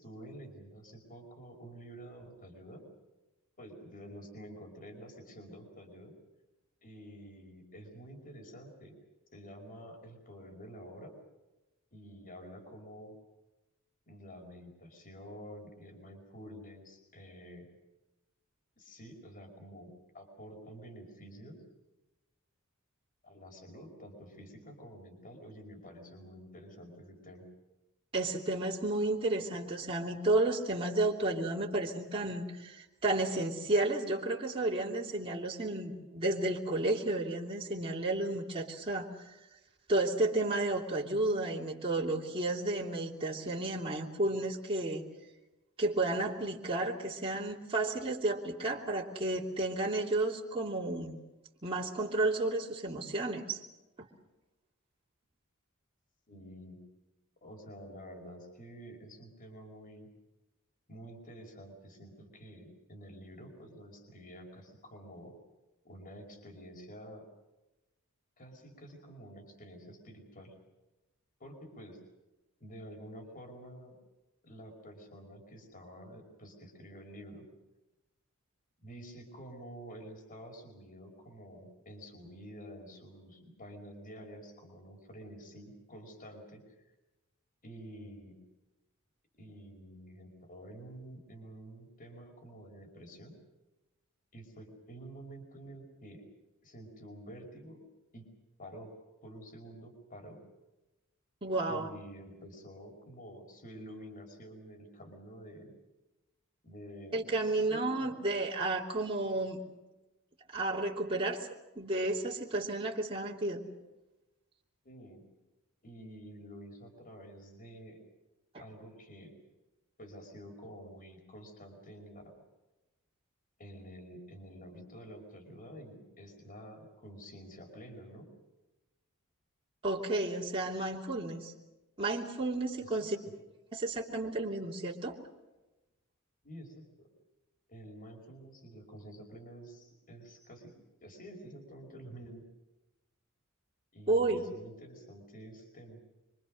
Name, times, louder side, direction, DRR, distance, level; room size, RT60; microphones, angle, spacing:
voice 1, 0.0-2.8 3.6-6.1 6.8-8.9 9.3-11.1 11.9-13.1 14.1-17.7 18.8-21.6 23.2-27.5 56.3-56.8 57.4-60.1 60.9-65.4 65.8-67.2 68.4-70.5 71.4-72.0 72.6-74.0 74.4-77.4 78.8-86.7 87.6-88.4 89.4-93.3 94.3-96.2 96.6-97.8 98.1-98.3 98.6-98.9 99.2-100.4 101.7-105.7 106.6-108.2 114.8-115.2 115.8-118.0 118.6-119.4 120.0-122.3 123.6-128.3 132.8-133.1 136.4-137.1 137.7-142.4 143.9-146.0, equal, 40° left, 3 dB, 5.3 m, -49 dB
voice 2, 28.1-39.4 39.9-45.0 45.8-51.2 51.6-53.6 101.4-101.9 107.1-109.6 110.5-111.5 111.8-113.6 129.8-131.5 132.0-133.2 133.7-135.2 144.1-144.4, right 2 dB, 25° right, -3 dB, 3.0 m, -32 dB
26.0 x 25.5 x 6.5 m, 1.0 s
head